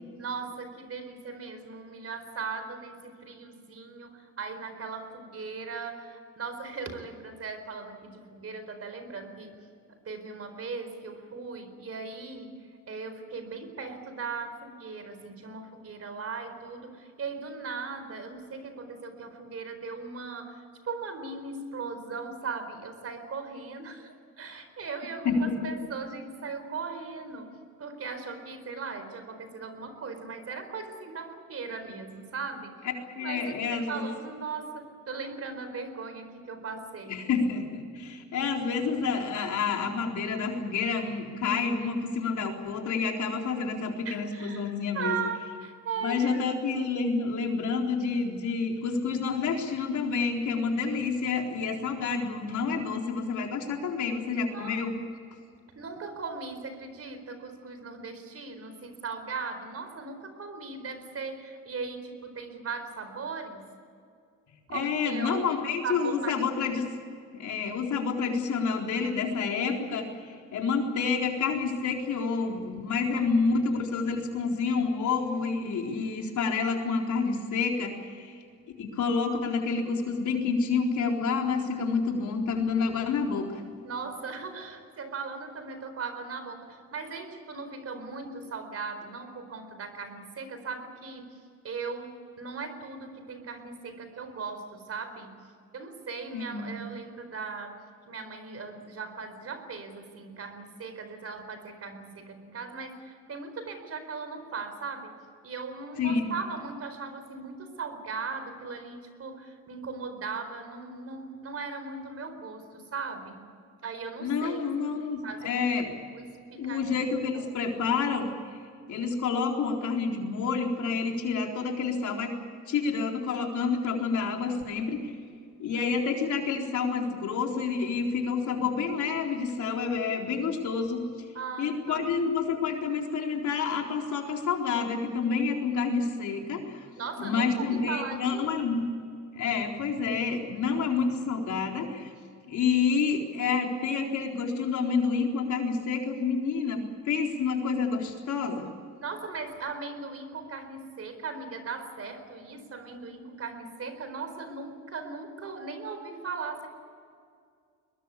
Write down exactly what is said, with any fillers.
Nossa, que delícia mesmo, um milho assado nesse friozinho, aí naquela fogueira. Nossa, eu tô lembrando, você falando aqui de fogueira, eu tô até lembrando que teve uma vez que eu fui e aí eh, eu fiquei bem perto da fogueira, assim, tinha uma fogueira lá e tudo. E aí do nada, eu não sei o que aconteceu, que a fogueira deu uma, tipo uma mini explosão, sabe? Eu saí correndo. Eu e algumas pessoas, a gente saiu correndo, porque achou que, sei lá, tinha acontecido alguma coisa, mas era coisa assim da fogueira mesmo, sabe? Mas o que É, é, você às vezes falando, nossa, tô lembrando a vergonha aqui que eu passei. É, às vezes a, a, a madeira da fogueira hum, cai uma por cima da outra e acaba fazendo essa pequena explosãozinha mesmo. Mas já estou aqui lem- lembrando de, de cuscuz nordestino também, que é uma delícia e é salgado, não é doce. Você vai gostar também. Você já comeu? Nunca comi, você acredita? Cuscuz nordestino, assim, salgado? Nossa, nunca comi, deve ser. E aí, tipo, tem de vários sabores? Como que É, é? Algum normalmente sabor o mais sabor, tradi é, o sabor tradicional dele, dessa época, é manteiga, carne seca e ovo. Mas é muito gostoso. Eles cozinham o ovo e, e esfarela com a carne seca e coloca naquele cuscuz bem quentinho, que é, ah, mas fica muito bom. Tá me dando água na boca. Nossa, você falando eu também tô com água na boca. Mas aí, tipo, não fica muito salgado, não por conta da carne seca. Sabe que eu não é tudo que tem carne seca que eu gosto, sabe? Eu não sei, minha, eu lembro da que minha mãe eh, já faz, já fez assim carne seca. Às vezes ela fazia carne seca aqui em casa, mas tem muito tempo já que ela não faz, sabe? E eu não Sim. gostava muito, achava assim muito salgado, aquilo ali, tipo, me incomodava, não, não, não era muito o meu gosto, sabe? Aí eu não Não, sei se não. fazer um É, cuscuz o ficaria. jeito que eles preparam, eles colocam a carne de molho para ele tirar todo aquele sal, vai tirando, colocando e trocando a água sempre. E aí até tirar aquele sal mais grosso e, e fica um sabor bem leve de sal, é, é bem gostoso. E Ah, tá. pode, você pode também experimentar a paçoca salgada, que também é com carne seca, Nossa, eu mas nunca ouvi também falar não é, disso. é, pois é, não é muito salgada. E é, tem aquele gostinho do amendoim com a carne seca. Menina, pense numa coisa gostosa. Nossa, mas amendoim com carne seca, amiga, dá certo isso? Amendoim com carne seca? Nossa, eu nunca, nunca nem ouvi falar.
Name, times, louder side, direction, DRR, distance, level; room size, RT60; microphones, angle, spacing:
voice 1, 0.2-9.6 9.9-32.9 33.2-37.2 44.0-46.4 54.5-54.7 55.7-63.6 64.7-65.6 65.8-66.5 73.1-73.3 83.8-91.4 91.6-95.3 95.7-113.4 113.8-114.6 115.2-115.6 116.1-116.9 117.3-117.4 131.3-132.1 137.0-138.5 149.0-156.7, right 4 dB, 50° right, 9 dB, 4.4 m, -38 dB
voice 2, 25.2-25.7 33.2-34.1 37.1-45.3 46.0-54.9 64.7-66.9 67.3-78.4 78.8-83.6 96.3-96.7 106.0-106.3 114.2-116.0 116.6-118.3 118.9-122.4 122.7-125.1 125.6-131.0 131.6-136.9 137.2-138.9 139.3-142.1 142.5-148.7, left 5 dB, 75° left, 2 dB, 4.1 m, -28 dB
22.0 x 21.5 x 8.4 m, 2.3 s
cardioid pair, 90°, 30 cm